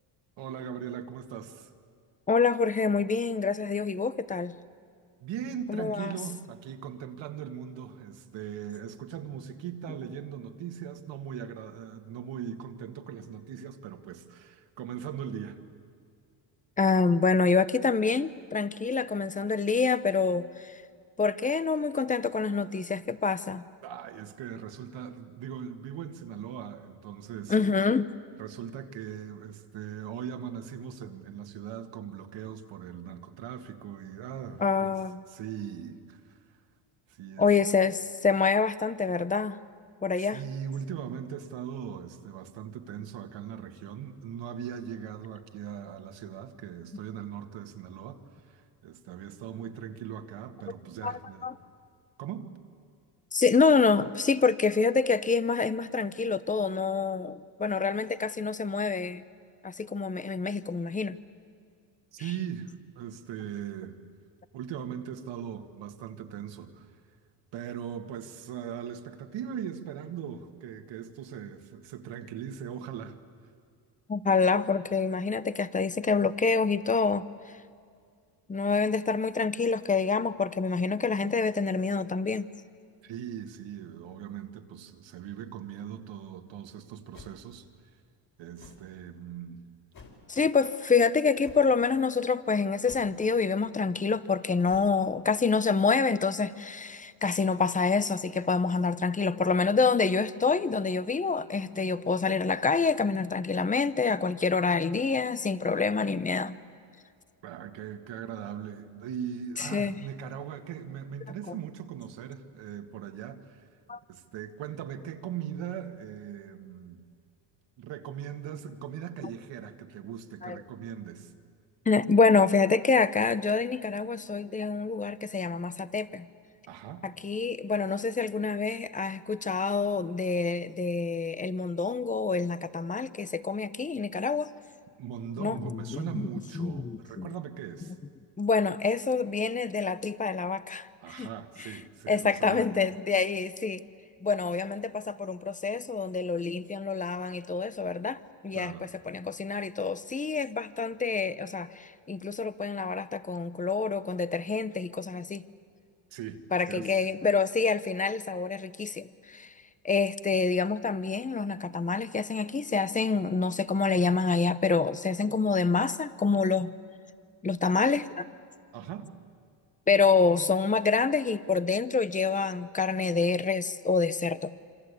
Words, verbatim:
Hola Gabriela, ¿cómo estás? Hola Jorge, muy bien, gracias a Dios. ¿Y vos qué tal? Bien, ¿Cómo tranquilo, vas? aquí contemplando el mundo, este, escuchando musiquita, leyendo noticias, no muy agra- no muy contento con las noticias, pero pues comenzando el día. Ah, bueno, yo aquí también, tranquila, comenzando el día, pero ¿por qué no muy contento con las noticias? ¿Qué pasa? Ay, es que resulta, digo, vivo en Sinaloa, entonces Ujú. resulta que este, hoy amanecimos en, en la ciudad con bloqueos por el narcotráfico y, ah, pues Ah, sí, sí es. oye, se, se mueve bastante, ¿verdad? Por allá. Sí, últimamente ha estado este, bastante tenso acá en la región. No había llegado aquí a, a la ciudad, que estoy en el norte de Sinaloa. Este, había estado muy tranquilo acá, pero pues ya. eh, ¿Cómo? Sí, no, no, no, sí, porque fíjate que aquí es más, es más tranquilo todo, no, bueno, realmente casi no se mueve, así como me- en México, me imagino. Sí, este, últimamente he estado bastante tenso, pero pues a la expectativa y esperando que, que esto se, se, se tranquilice, ojalá. Ojalá, porque imagínate que hasta dice que bloqueos y todo. No deben de estar muy tranquilos, que digamos, porque me imagino que la gente debe tener miedo también. Sí, sí, obviamente pues se vive con miedo todo, todos estos procesos. Este, mm, Sí, pues fíjate que aquí por lo menos nosotros pues en ese sentido vivimos tranquilos porque no, casi no se mueve, entonces casi no pasa eso, así que podemos andar tranquilos. Por lo menos de donde yo estoy, donde yo vivo, este, yo puedo salir a la calle, caminar tranquilamente a cualquier hora del día, sin problema ni miedo. ah, qué, qué agradable. Y, ah, Sí. Nicaragua, que me, me interesa mucho conocer eh, por allá. Este, cuéntame, ¿qué comida eh, recomiendas? Comida callejera que te guste, que recomiendes. Eh, Bueno, fíjate que acá yo de Nicaragua soy de un lugar que se llama Mazatepe. Ajá. Aquí, bueno, no sé si alguna vez has escuchado de, de el mondongo o el nacatamal que se come aquí en Nicaragua, ¿no? Mondongo, me suena mucho. Recuérdame qué es. Bueno, eso viene de la tripa de la vaca. Ajá, sí, sí, lo sabía. Exactamente, de ahí sí. Bueno, obviamente pasa por un proceso donde lo limpian, lo lavan y todo eso, ¿verdad? Y ya Claro. después se pone a cocinar y todo. Sí, es bastante, o sea, incluso lo pueden lavar hasta con cloro, con detergentes y cosas así, Sí, para sí que es. quede, pero sí, al final el sabor es riquísimo. Este, digamos también los nacatamales que hacen aquí se hacen, no sé cómo le llaman allá, pero se hacen como de masa, como los, los tamales, Ajá. pero son más grandes y por dentro llevan carne de res o de cerdo.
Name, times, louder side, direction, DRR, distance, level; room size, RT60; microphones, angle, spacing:
voice 1, 0.4-1.7 5.2-15.6 23.8-27.6 28.4-35.0 35.3-36.6 37.1-37.7 40.2-51.5 52.2-52.5 62.1-64.0 64.5-66.9 67.5-73.2 83.0-87.7 88.4-89.6 107.4-113.6 114.1-117.0 117.8-121.3 126.7-127.0 135.0-138.0 141.0-142.7 148.5-148.9 156.1-157.0 168.7-169.1, right 9 dB, 70° right, 6 dB, 2.1 m, -39 dB
voice 2, 2.3-4.5 5.7-6.1 16.8-20.7 21.2-23.6 27.5-28.1 34.6-35.2 37.4-39.6 40.0-40.4 51.0-51.5 53.3-59.2 59.6-61.2 74.1-77.2 78.5-82.5 90.3-106.6 109.6-110.0 113.9-114.0 120.4-120.6 121.9-126.3 127.0-134.5 135.4-136.3 136.6-137.3 138.4-141.3 141.6-141.7 142.1-143.8 144.2-148.7 149.1-155.5 156.5-159.5 159.8-166.7 167.4-168.3 169.9-174.7, left 4 dB, 15° left, 15 dB, 0.8 m, -27 dB
sound 1, 87.1-87.6 88.6-88.9 89.9-90.3 91.4-91.7 92.8-93.3 94.6-95.0, left 4 dB, 45° left, 5.1 m, -51 dB
27.0 x 26.0 x 8.4 m, 2.2 s
cardioid pair, 105°, 46 cm